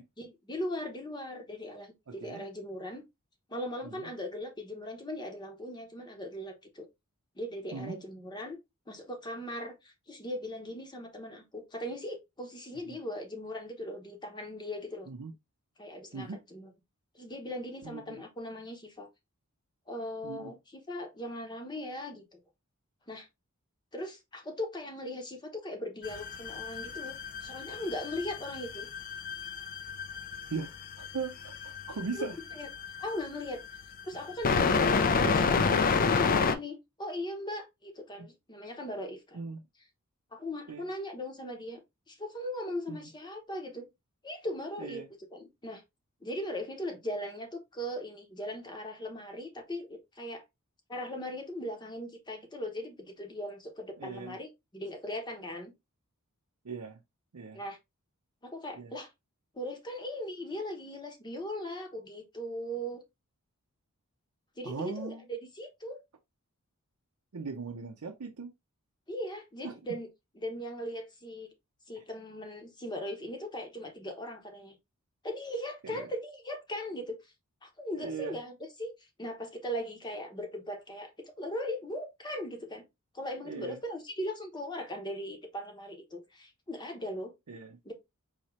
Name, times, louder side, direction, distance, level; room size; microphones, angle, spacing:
voice 1, 0.2-3.0 3.5-6.9 7.4-8.6 8.9-15.1 15.8-16.7 17.1-19.1 19.9-22.4 23.1-23.3 23.9-28.9 32.1-32.3 32.6-32.7 33.0-33.6 34.0-35.6 35.9-39.4 40.3-41.8 42.1-43.9 44.2-45.0 45.3-45.8 46.2-50.4 50.9-55.7 57.5-57.8 58.4-59.1 59.5-63.0 64.6-66.0 69.1-70.1 70.4-71.5 71.9-74.7 75.2-77.3 77.6-78.9 79.2-82.8 83.1-87.3 87.8-87.9, left 1 dB, 20° left, 0.8 m, -39 dB
voice 2, 2.1-2.4 3.8-4.1 7.7-8.0 12.9-13.0 15.1-15.3 16.1-16.4 17.8-18.2 20.2-20.5 30.5-32.4 35.2-35.5 38.2-38.3 39.3-39.6 40.7-40.9 42.9-43.0 44.8-45.1 54.0-54.4 56.6-57.0 57.3-57.6 58.7-58.9 64.6-65.3 67.3-68.5 69.6-69.8 72.0-72.1 75.8-76.1 77.9-78.4 83.4-83.8 87.5-87.8, right 5 dB, 80° right, 0.6 m, -39 dB
sound 1, 26.0-36.5, left 5 dB, 40° left, 0.4 m, -30 dB
4.7 x 2.9 x 3.1 m
head